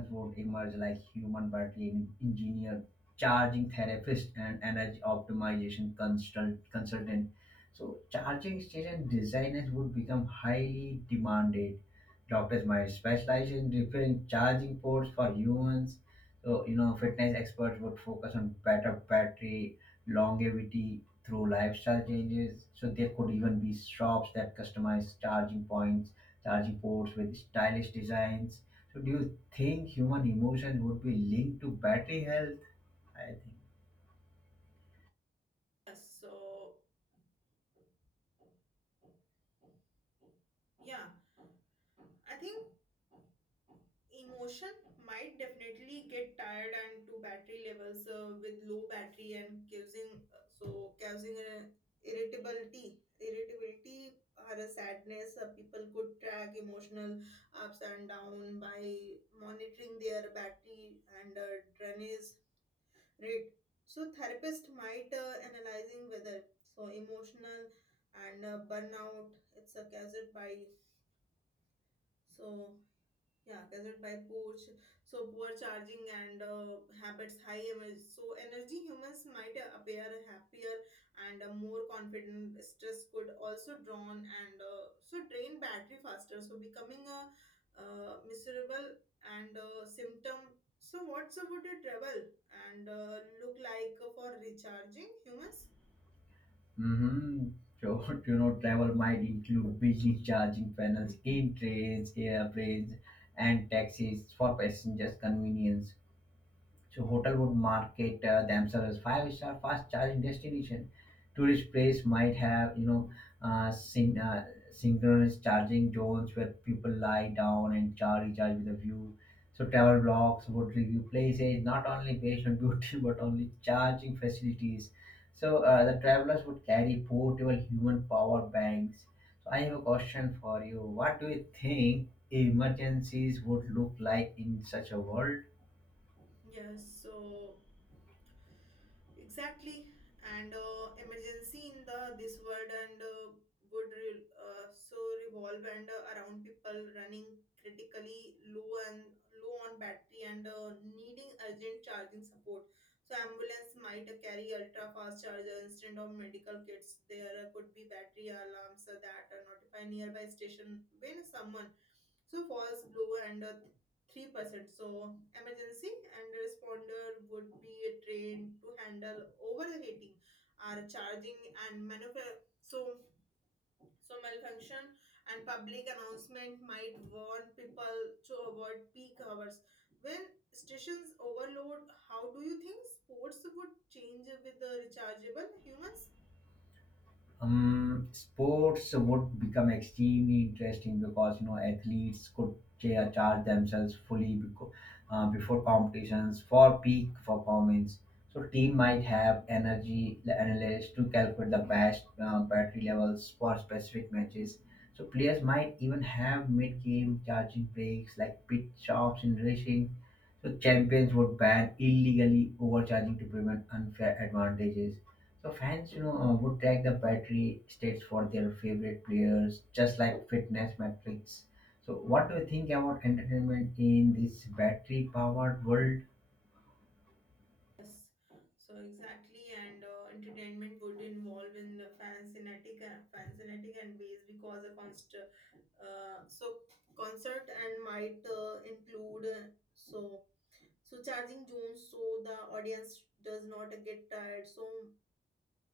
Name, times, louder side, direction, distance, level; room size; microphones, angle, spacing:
voice 1, 0.0-2.8 3.2-7.3 7.8-11.7 12.3-15.9 16.4-19.7 20.1-26.1 26.4-28.6 28.9-32.6 33.1-33.4 96.8-97.5 97.8-105.9 106.9-110.9 111.4-119.1 119.6-128.9 129.5-132.0 132.3-135.4 187.4-192.5 192.8-197.9 198.3-209.9 210.4-214.9 215.4-221.4 221.9-226.0, left 2 dB, 5° left, 1.2 m, -32 dB
voice 2, 35.9-36.8 37.7-37.8 38.4-38.6 39.0-39.1 39.6-39.8 40.2-40.3 40.8-41.6 42.0-42.7 43.1-43.3 43.7-51.7 52.0-62.3 62.9-63.5 63.9-67.8 68.1-70.7 72.3-72.8 73.5-90.5 90.8-95.7 136.2-137.6 137.9-138.1 138.4-143.4 143.7-163.7 164.1-173.1 173.8-186.1 186.3-186.4 227.8-240.2 240.5-244.9, right 1 dB, 30° right, 1.4 m, -46 dB
3.5 x 2.7 x 2.7 m
wide cardioid pair, 105°, 20 cm